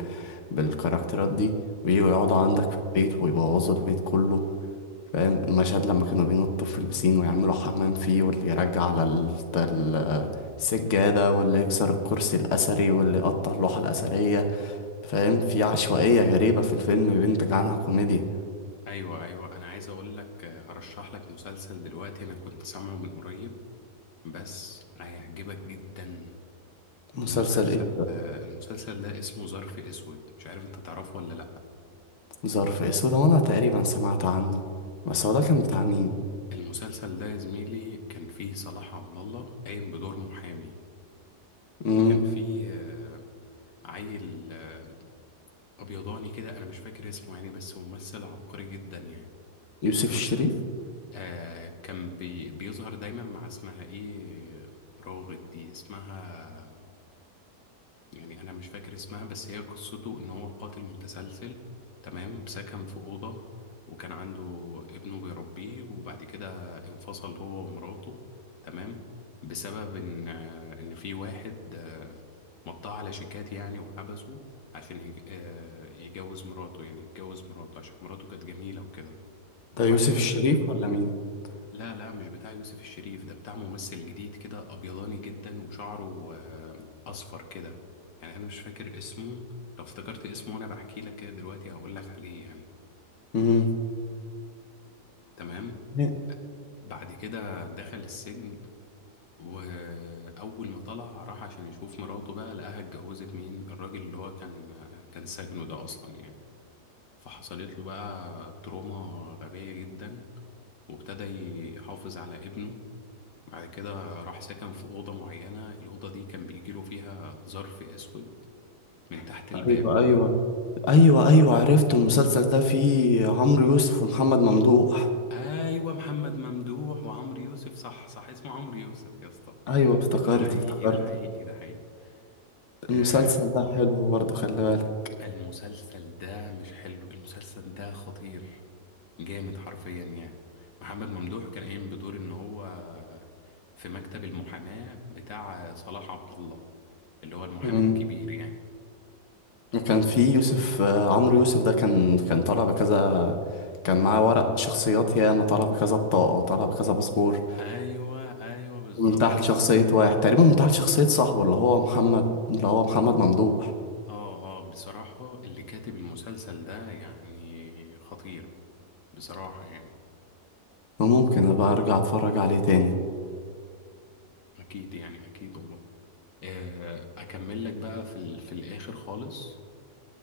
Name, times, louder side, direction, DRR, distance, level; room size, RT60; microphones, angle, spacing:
voice 1, 0.0-1.6 1.8-2.7 2.9-4.4 5.1-10.3 10.6-14.8 15.0-18.2 27.1-27.8 32.4-34.6 35.0-36.1 41.8-42.2 49.8-50.5 79.8-81.1 93.3-93.7 95.9-96.1 119.5-120.4 120.8-125.1 129.7-130.5 130.8-131.0 132.9-134.9 147.6-148.0 149.7-157.6 159.0-163.7 171.0-172.9, left 3 dB, 55° left, 6 dB, 1.0 m, -22 dB
voice 2, 18.9-23.6 24.2-26.4 27.2-31.5 36.5-40.8 41.9-43.2 43.8-45.0 45.8-49.3 50.0-50.5 51.1-56.8 58.1-61.7 62.0-63.4 63.9-68.2 68.6-69.1 69.4-72.2 72.6-74.4 74.7-79.2 79.8-80.6 81.7-87.8 88.2-92.7 95.4-95.9 96.8-98.6 99.4-106.4 107.2-110.3 110.9-112.9 113.5-118.3 119.1-119.9 125.3-129.6 130.2-132.2 132.9-133.4 135.2-138.6 139.2-146.6 147.2-148.6 157.6-159.2 164.1-168.5 169.1-169.9 174.5-175.8 176.4-179.6, left 4 dB, 85° left, 4 dB, 1.6 m, -39 dB
23.0 x 9.6 x 2.3 m, 2.3 s
omnidirectional pair, 1.8 m